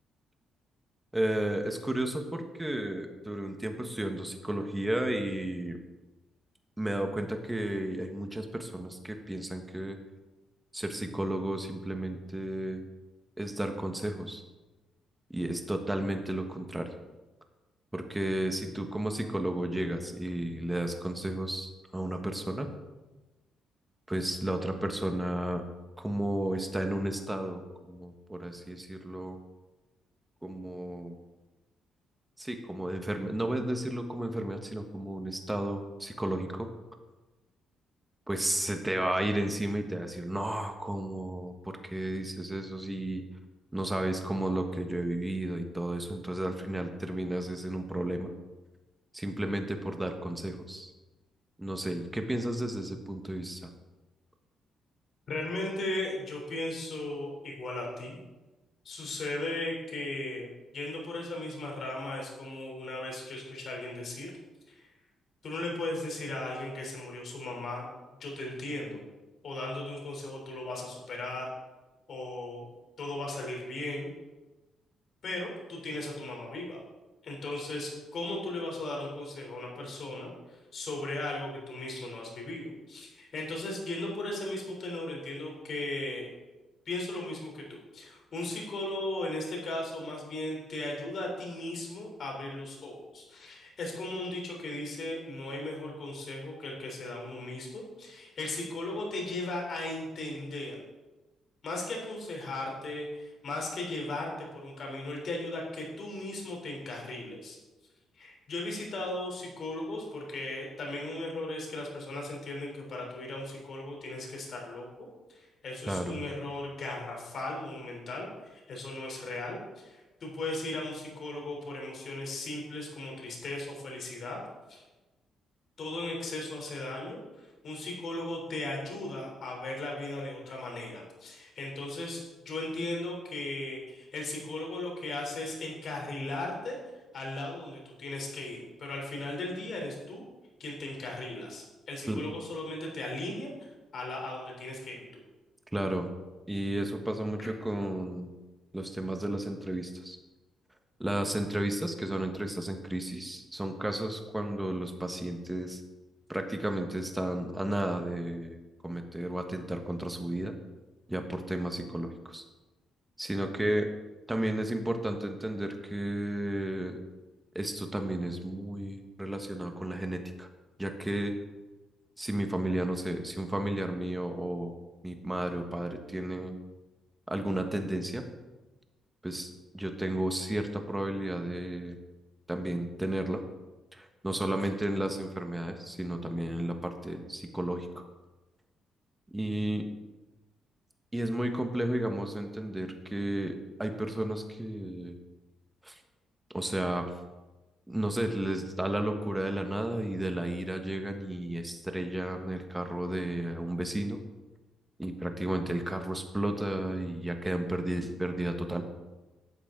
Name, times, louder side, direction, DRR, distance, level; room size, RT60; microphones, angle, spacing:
voice 1, 1.1-5.8 6.8-10.0 10.7-12.8 13.4-14.4 15.3-16.9 17.9-22.7 24.1-25.6 26.0-29.4 30.4-31.2 32.4-36.7 38.3-43.2 43.7-48.3 49.1-50.9 51.6-53.7 115.9-116.2 142.1-142.2 145.7-146.1 146.5-148.3 148.7-150.2 151.0-155.8 156.3-160.5 161.1-162.4 163.2-163.9 164.3-167.0 167.5-170.5 170.8-171.4 172.2-174.8 175.0-176.5 177.3-178.2 179.2-182.0 182.5-183.4 183.9-188.1 189.3-189.8 191.1-195.2 195.8-196.0 196.5-197.1 197.9-204.2 205.0-208.8, right 1 dB, 10° right, 5 dB, 1.4 m, -33 dB
voice 2, 55.3-58.2 58.8-64.3 64.7-64.9 65.4-67.9 68.2-69.0 69.4-71.5 72.1-72.7 73.0-74.1 75.2-76.8 77.2-86.3 86.9-100.8 101.6-107.6 108.1-114.9 115.3-124.4 124.7-124.8 125.8-136.8 137.1-140.2 140.6-145.2 147.4-147.5, left 2 dB, 55° left, 0 dB, 3.5 m, -37 dB
12.0 x 8.1 x 3.9 m, 1.1 s
cardioid pair, 90°, 0 cm